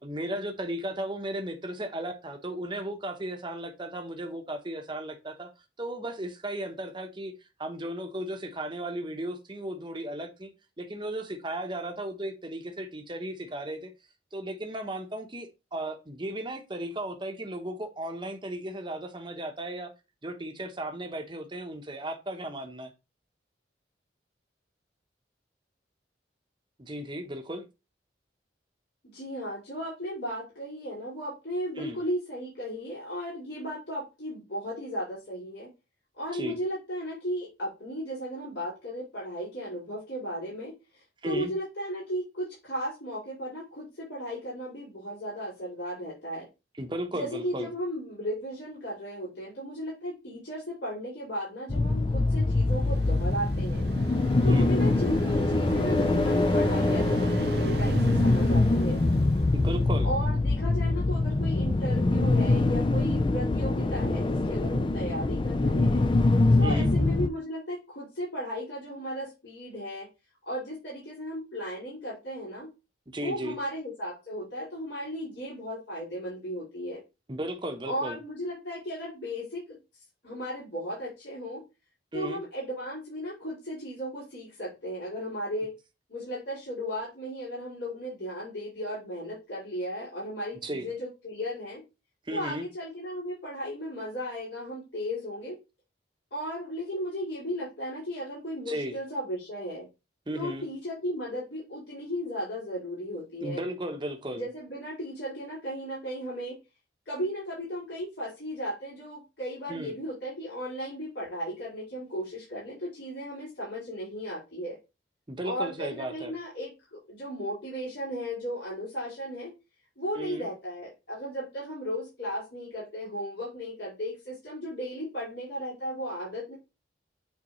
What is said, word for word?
मेरा जो तरीका था वो मेरे मित्र से अलग था, तो उन्हें वो काफ़ी आसान लगता था, मुझे वो काफ़ी आसान लगता था। तो वो बस इसका ही अंतर था कि हम दोनों को जो सिखाने वाली वीडियोज़ थी वो थोड़ी अलग थी, लेकिन वो जो सिखाया जा रहा था वो तो एक तरीके से टीचर ही सिखा रहे थे। तो लेकिन मैं मानता हूँ कि अ, ये भी ना एक तरीका होता है कि लोगों को ऑनलाइन तरीके से ज़्यादा समझ आता है या जो टीचर सामने बैठे होते हैं उनसे। आपका क्या मानना है? जी, जी, बिल्कुल। जी हाँ, जो आपने बात कही है ना, वो आपने बिल्कुल हुँ, ही सही कही है और ये बात तो आपकी बहुत ही ज़्यादा सही है। और जी। मुझे लगता है ना कि अपनी जैसे अगर हम बात करें पढ़ाई के अनुभव के बारे में, तो हुँ, मुझे लगता है ना कि कुछ ख़ास मौके पर ना खुद से पढ़ाई करना भी बहुत ज़्यादा असरदार रहता है। बिल्कुल, जैसे कि बिल्कुल। जब हम रिविज़न कर रहे होते हैं, तो मुझे लगता है टीचर से पढ़ने के बाद ना जब हम खुद से चीज़ों को दोहराते हैं, तो हमें ना जितनी चीज़ें अगर हमारी पढ़ाई है, तो मुझे लगता है गहराई से समझ आती है। बिल्कुल। और देखा जाए ना तो अगर कोई इंटरव्यू है या कोई प्रतियोगिता है जिसकी अगर हम तैयारी कर रहे हैं, तो हुँ, ऐसे में भी मुझे लगता है खुद से पढ़ाई का जो हमारा स्पीड है और जिस तरीके से हम प्लानिंग करते हैं ना, जी, वो जी। हमारे हिसाब से होता है, तो हमारे लिए ये बहुत फ़ायदेमंद भी होती है। बिल्कुल, और बिल्कुल। मुझे लगता है कि अगर बेसिक्स हमारे बहुत अच्छे हों, तो हुँ, हम एडवांस भी ना खुद से चीज़ों को सीख सकते हैं। अगर हमारे मुझे लगता है शुरुआत में ही अगर हम लोग ने ध्यान दे दिया और मेहनत कर लिया है और हमारी जी। चीज़ें जो क्लियर हैं, तो हुँ, आगे हुँ। चल के ना हमें पढ़ाई में मज़ा आएगा, हम तेज़ होंगे। और लेकिन मुझे ये भी लगता है ना कि अगर कोई जी। मुश्किल सा विषय है, हुँ, तो हुँ। टीचर की मदद भी उतनी ही ज़्यादा ज़रूरी होती है। बिल्कुल, बिल्कुल। जैसे बिना टीचर के ना कहीं न कहीं हमें कभी न कभी तो हम कहीं फँस ही जाते हैं, जो कई बार ये हुँ, भी होता है कि ऑनलाइन भी पढ़ाई करने की हम कोशिश कर लें, तो चीज़ें हमें समझ नहीं आती है। और बिल्कुल सही कहीं न बात कहीं है। ना एक जो मोटिवेशन है, जो अनुशासन है, वो नहीं हुँ, रहता है। अगर जब तक हम रोज़ क्लास नहीं करते, होमवर्क नहीं करते, एक सिस्टम जो डेली पढ़ने का रहता है, वो आदत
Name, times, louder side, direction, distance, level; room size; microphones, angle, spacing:
voice 1, 0.0-5.5 5.8-7.3 7.6-10.5 10.8-13.9 14.3-19.9 20.2-22.9 26.8-27.6 31.8-32.0 36.3-36.5 41.2-41.5 46.8-47.7 54.5-54.7 59.5-60.1 66.6-66.9 73.1-73.6 77.3-78.2 82.1-82.4 90.6-90.9 92.2-92.7 98.7-98.9 100.3-100.6 103.4-104.4 109.7-109.9 115.3-116.3 120.2-120.5, right 1 dB, 25° right, 0.9 m, -35 dB
voice 2, 29.0-35.7 36.2-46.4 47.1-53.9 54.4-59.0 60.0-66.1 66.6-70.1 70.5-72.7 73.1-77.0 77.9-79.8 80.2-81.6 82.1-85.7 86.1-91.8 92.3-95.6 96.3-99.9 100.3-103.6 104.4-106.6 107.1-114.8 115.4-119.5 120.0-126.6, equal, 75° left, 4.4 m, -35 dB
sound 1, 51.7-67.3, left 2 dB, 25° left, 0.3 m, -24 dB
Engine, 52.3-60.3, right 4 dB, 60° right, 0.6 m, -35 dB
8.6 x 3.8 x 3.1 m
head